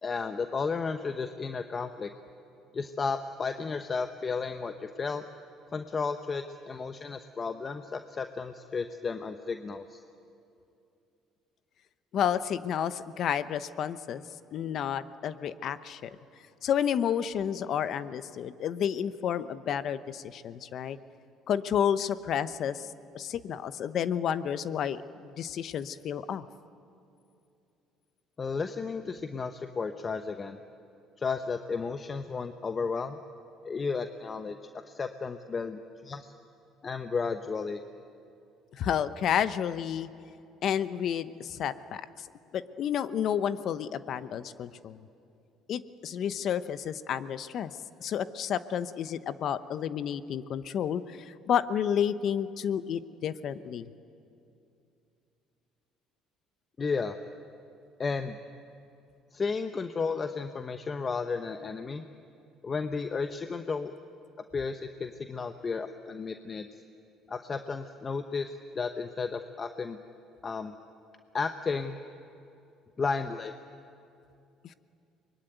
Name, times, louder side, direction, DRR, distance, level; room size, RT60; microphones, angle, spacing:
voice 1, 0.0-2.1 2.7-5.2 5.7-10.0 28.4-30.6 31.2-33.2 33.6-34.6 34.9-36.3 36.8-37.8 56.8-57.2 58.0-58.4 59.3-62.0 62.6-63.9 64.5-66.7 67.3-70.0 70.4-70.7 71.3-72.0 73.0-73.5, left 4 dB, 35° left, 8 dB, 1.0 m, -33 dB
voice 2, 12.1-14.2 14.5-16.1 16.6-21.0 21.5-22.9 23.1-26.5 38.7-40.1 40.6-42.3 42.5-45.0 45.7-47.7 48.0-53.9, left 9 dB, 60° left, 13 dB, 1.0 m, -31 dB
24.0 x 22.0 x 9.3 m, 2.6 s
supercardioid pair, 85°, 0 cm